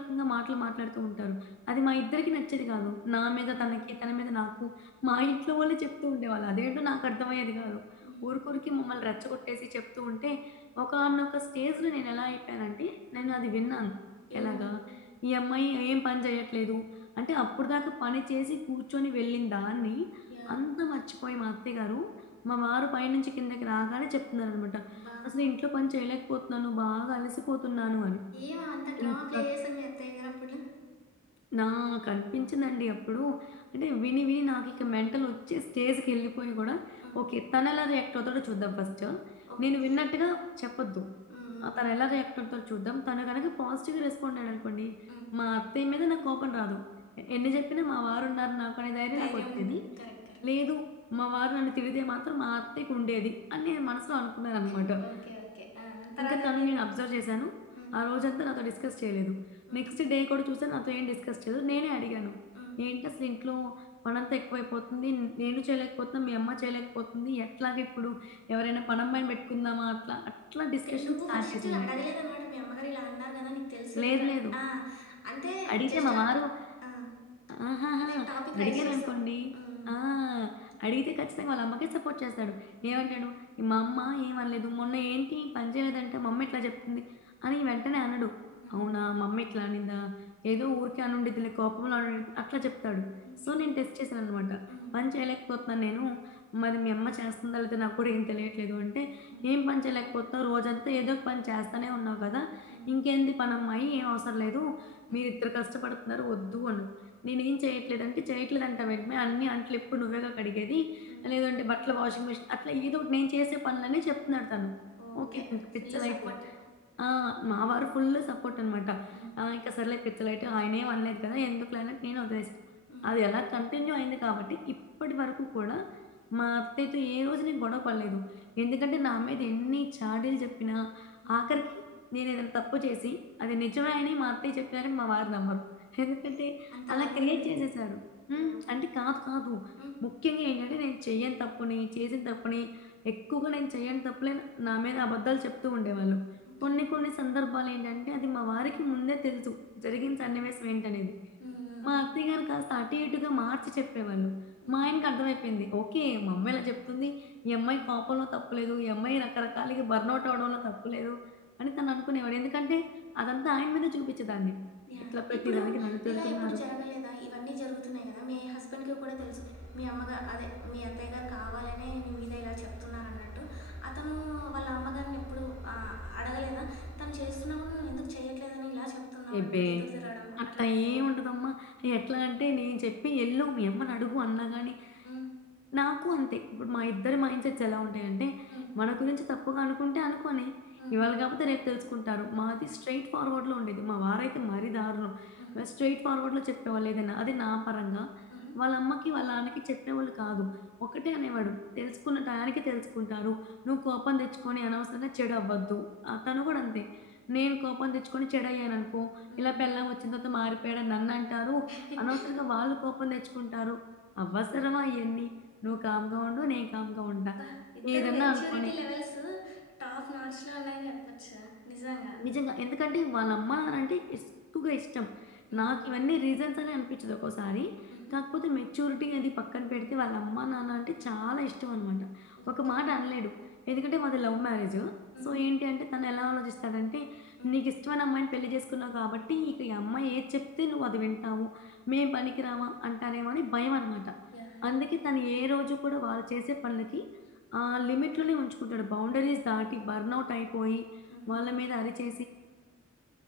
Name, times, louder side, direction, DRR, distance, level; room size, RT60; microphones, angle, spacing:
voice 1, 0.0-7.8 8.2-13.9 14.3-14.8 15.2-16.9 17.2-22.1 22.4-28.2 29.0-29.4 31.5-39.2 39.6-41.1 41.6-45.0 45.3-46.8 47.2-49.8 50.4-55.2 56.2-57.5 57.9-59.4 59.7-62.4 62.8-71.8 73.9-74.6 75.7-76.5 77.5-79.5 79.9-87.0 87.4-88.3 88.7-90.1 90.4-93.1 93.5-94.6 94.9-106.9 107.2-114.7 115.1-116.3 117.0-122.5 123.0-125.9 126.3-128.3 128.6-131.7 132.1-135.6 135.9-138.0 138.3-139.7 140.0-146.2 146.6-151.1 151.8-154.4 154.7-161.2 161.6-162.8 163.1-164.6 165.1-166.6 179.3-179.9 180.4-185.1 185.7-190.6 190.9-198.2 198.5-206.9 207.3-213.8 214.2-215.3 215.6-217.4 217.8-218.8 222.2-224.2 224.5-233.3 233.7-234.9 235.3-244.2 244.6-247.1 247.5-251.0 251.3-252.2, left 5 dB, 60° left, 9 dB, 0.4 m, -32 dB
voice 2, 8.0-8.4 13.1-13.3 14.3-14.8 20.3-20.6 24.9-25.5 28.3-30.7 37.0-37.2 39.5-39.9 41.3-41.7 45.1-45.3 47.3-47.6 49.1-50.4 54.7-56.8 57.7-57.9 59.7-60.0 62.5-62.8 70.9-76.2 76.8-77.1 78.0-79.2 79.5-80.0 82.8-83.1 88.6-88.9 93.2-93.8 94.7-95.1 99.3-99.5 102.7-102.9 105.1-105.3 107.7-107.8 111.1-111.3 115.0-115.4 115.8-116.4 119.1-119.4 122.9-123.2 128.9-129.1 131.2-131.5 136.2-136.3 136.7-137.5 138.3-138.7 139.8-139.9 146.7-146.9 151.4-151.9 154.6-154.9 164.9-169.4 169.7-181.1 185.0-185.3 188.5-188.7 190.8-191.0 192.5-192.6 195.4-195.6 198.3-198.5 206.5-206.7 209.3-209.7 211.7-212.2 215.7-215.9 217.3-222.2 225.5-226.0 227.9-228.2 232.4-233.0 235.1-235.4 237.4-237.5 244.3-244.8 251.1-251.4, left 1 dB, 80° left, 2 dB, 1.6 m, -39 dB
Train / Engine, 169.2-177.9, equal, 35° left, 2.7 m, -44 dB
7.2 x 6.8 x 6.4 m, 1.5 s
head